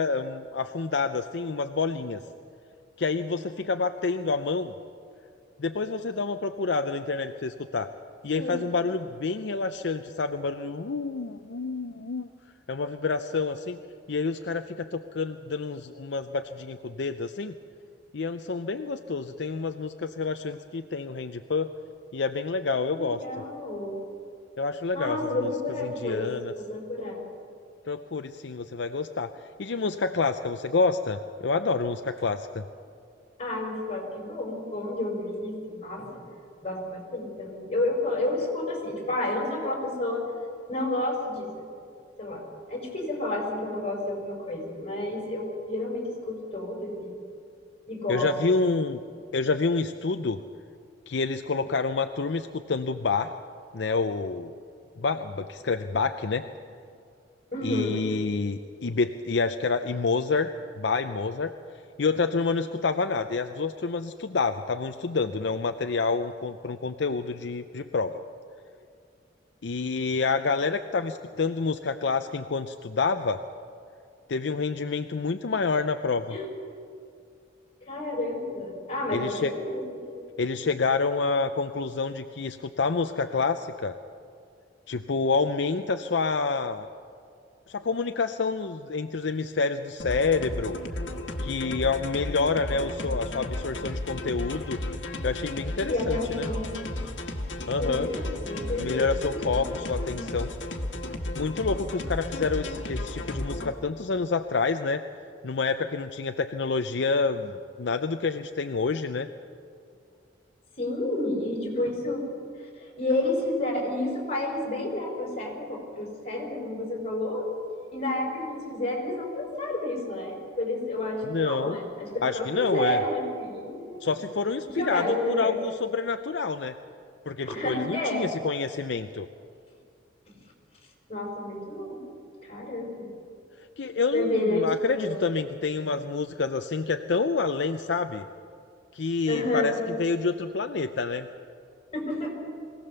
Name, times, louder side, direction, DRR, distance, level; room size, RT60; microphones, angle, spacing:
voice 1, 0.0-2.2 3.0-4.7 5.6-7.9 8.2-12.3 12.7-13.8 14.1-17.6 18.1-21.7 22.1-23.2 24.6-25.5 25.8-26.5 27.9-29.3 29.6-32.6 48.1-49.0 49.3-50.4 51.1-53.3 53.7-54.5 55.0-56.5 57.6-61.6 62.0-68.2 69.6-73.4 74.3-76.3 79.1-79.5 80.4-84.0 84.9-86.9 87.7-90.8 91.4-94.8 95.2-96.5 97.7-98.1 98.8-100.5 101.4-105.0 105.4-107.5 107.8-109.3 121.2-121.8 122.2-123.0 124.0-126.7 127.3-129.3 133.8-138.2 138.9-141.3, left 4 dB, 70° left, 8 dB, 0.6 m, -28 dB
voice 2, 22.9-24.0 24.9-26.3 26.6-27.2 33.4-36.2 36.6-40.2 40.7-41.6 42.2-42.4 42.7-47.2 47.9-48.3 48.6-48.7 57.5-57.9 76.3-76.5 77.8-80.2 95.9-96.8 97.8-99.4 99.8-100.3 110.8-112.2 112.8-117.5 117.9-124.0 124.7-125.6 127.4-128.2 130.4-130.5 131.1-132.0 132.4-133.1 134.1-134.7 135.0-135.2 139.3-139.7 141.9-142.3, left 2 dB, 35° left, 0 dB, 4.8 m, -30 dB
sound 1, 90.0-103.7, left 1 dB, 90° left, 1.6 m, -34 dB
22.5 x 17.0 x 6.9 m, 2.4 s
head